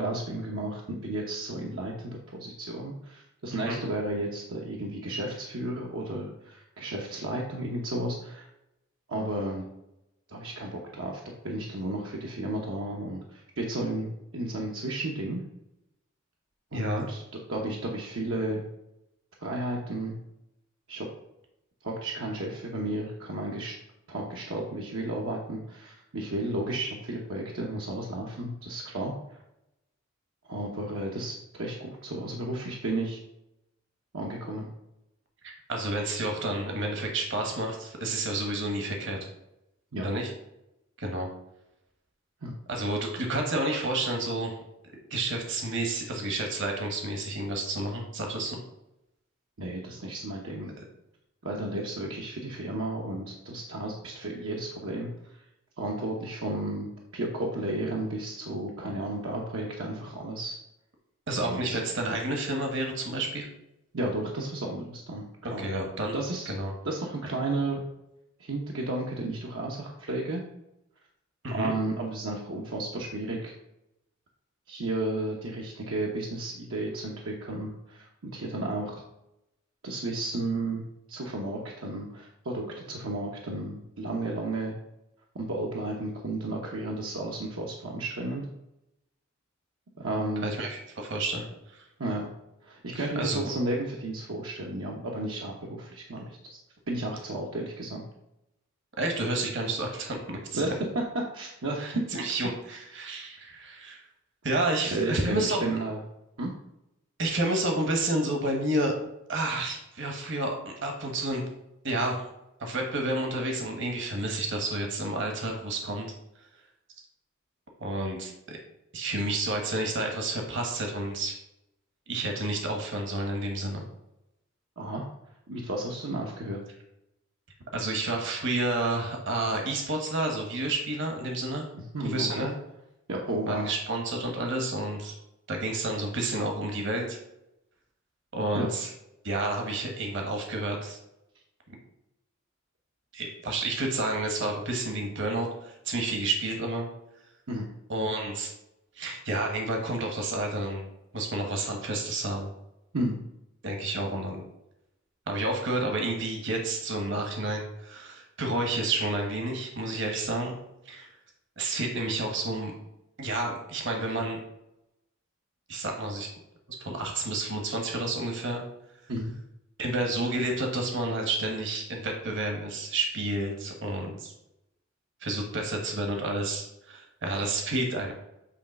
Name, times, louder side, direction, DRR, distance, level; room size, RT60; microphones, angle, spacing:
voice 1, 0.0-8.5 9.1-9.7 10.3-15.4 16.7-18.7 19.4-20.2 20.9-21.1 21.8-23.8 24.1-29.4 30.5-33.2 34.1-34.7 39.9-40.1 42.4-42.5 49.6-50.7 51.4-55.1 55.8-60.6 61.4-61.8 63.9-65.3 65.5-65.7 66.1-66.5 66.8-67.8 68.4-70.5 71.5-73.6 74.7-79.0 79.8-84.8 85.3-88.5 90.0-90.5 92.0-92.3 92.6-96.6 96.9-98.0 100.5-102.1 104.9-106.0 106.4-106.5 124.8-125.1 125.5-126.6 131.9-132.5 133.1-133.7 138.5-138.7 147.5-147.7 152.9-153.2 169.1-169.2, right 2 dB, 80° right, -1 dB, 0.9 m, -33 dB
voice 2, 16.7-17.1 35.4-39.2 40.0-40.3 41.0-41.3 42.7-44.6 44.9-48.6 61.3-63.5 65.4-66.1 66.5-66.7 71.4-71.7 90.4-91.8 92.9-93.5 99.0-100.6 101.8-104.0 104.4-105.8 107.2-109.0 109.3-111.4 111.8-112.3 112.6-116.1 117.8-118.6 118.9-121.4 122.1-123.8 127.7-131.6 132.0-132.5 133.4-135.1 135.5-137.2 138.3-138.9 139.2-141.0 143.1-146.9 147.9-148.5 149.0-150.9 151.1-152.5 153.6-154.4 155.3-160.5 160.8-161.1 161.6-162.7 163.2-164.4 165.7-166.3 166.8-168.6 169.8-174.3 175.2-178.1, right 2 dB, 65° right, 2 dB, 1.3 m, -30 dB
8.4 x 3.1 x 5.3 m, 0.84 s
head